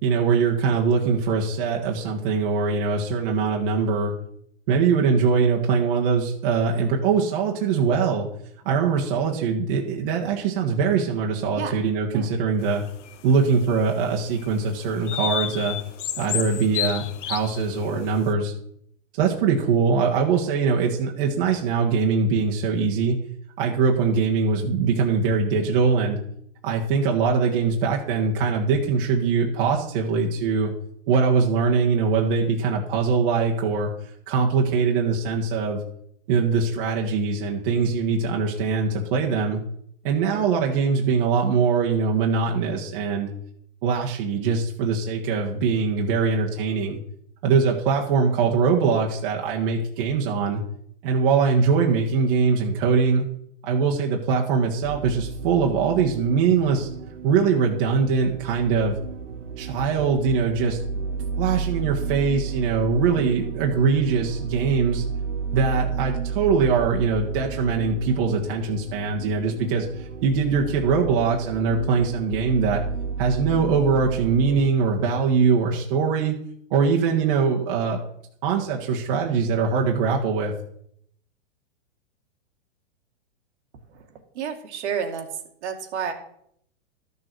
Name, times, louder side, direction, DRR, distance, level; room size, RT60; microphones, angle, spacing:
voice 1, 0.0-4.1 4.7-8.3 8.6-12.8 13.2-15.8 16.2-18.5 19.2-23.2 23.6-26.2 26.6-30.7 31.1-33.9 34.3-35.8 36.3-39.6 40.0-43.3 43.8-47.0 47.4-50.6 51.0-53.3 53.6-56.9 57.2-59.0 59.6-60.8 61.4-65.0 65.5-72.8 73.2-76.3 76.7-78.0 78.4-80.5, right 5 dB, 50° right, -1 dB, 1.6 m, -22 dB
sound 1, 12.9-13.8 14.4-14.5 15.0-18.0, left 11 dB, 85° left, 0.8 m, -30 dB
Calm synth music, 54.8-74.7, right 5 dB, 85° right, 1.3 m, -33 dB
voice 2, 84.3-85.3 85.6-86.1, right 7 dB, 65° right, 4 dB, 2.1 m, -30 dB
13.0 x 6.7 x 4.6 m, 0.71 s
hypercardioid pair, 145°, 36 cm